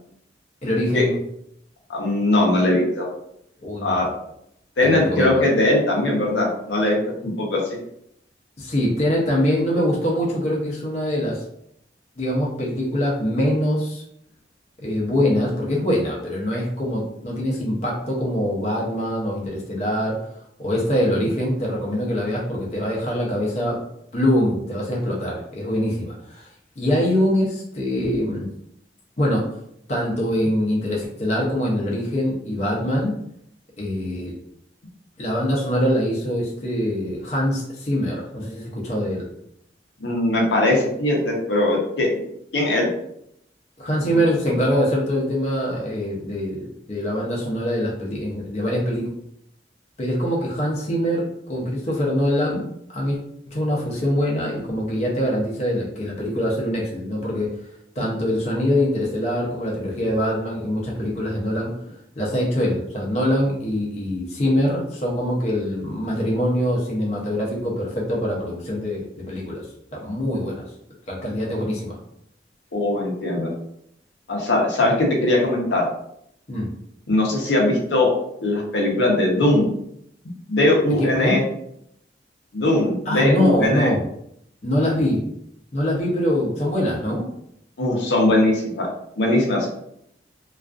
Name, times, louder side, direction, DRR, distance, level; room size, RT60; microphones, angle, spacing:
voice 1, 0.6-1.2 3.6-4.1 4.8-5.5 8.6-11.4 12.2-14.0 14.8-20.3 20.6-23.8 24.1-26.5 26.8-28.5 29.2-29.6 29.9-33.1 33.8-34.4 35.2-39.3 43.8-49.1 50.0-53.2 53.5-57.5 58.0-61.7 62.2-69.6 69.9-70.7 71.1-72.0 76.5-76.7 80.9-81.4 83.1-84.0 84.6-85.2 85.7-87.2, equal, 40° left, -3 dB, 0.6 m, -23 dB
voice 2, 1.9-3.1 3.8-4.1 4.8-7.8 40.0-42.2 42.5-42.9 72.7-73.5 74.3-75.8 77.1-78.1 78.4-79.7 80.5-81.4 82.5-83.9 87.8-88.9 89.2-89.7, left 1 dB, 85° left, -1 dB, 0.7 m, -20 dB
2.3 x 2.3 x 2.4 m, 0.73 s
head